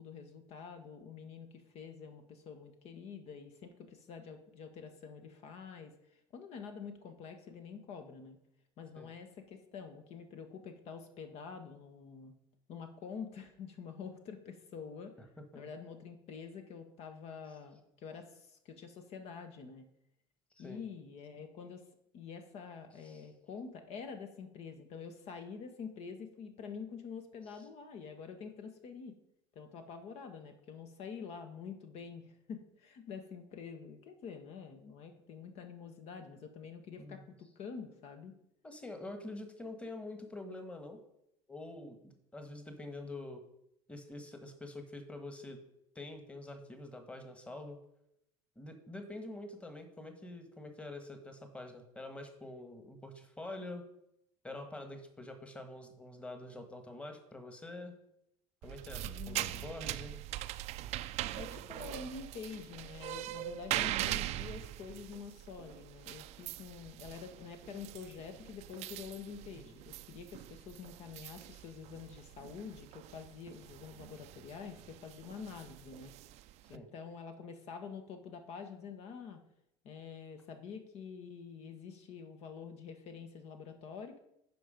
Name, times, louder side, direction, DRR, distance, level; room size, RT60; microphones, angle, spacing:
voice 1, 0.0-8.4 8.8-12.3 12.7-15.1 15.5-19.9 20.6-21.8 22.1-29.1 29.5-37.2 37.6-38.3 59.0-59.7 61.3-76.1 76.7-79.4 79.8-84.2, left 6 dB, 60° left, 6 dB, 1.1 m, -47 dB
voice 2, 38.6-41.0 41.5-43.4 43.9-45.6 45.9-47.8 48.5-53.8 54.4-57.9 58.6-60.2 69.5-69.6 76.7-76.9, left 2 dB, 10° left, 6 dB, 1.4 m, -46 dB
sound 1, 58.6-76.8, right 15 dB, 60° right, 0.5 m, -42 dB
11.0 x 4.7 x 5.1 m, 0.78 s
supercardioid pair, 100°, 13 cm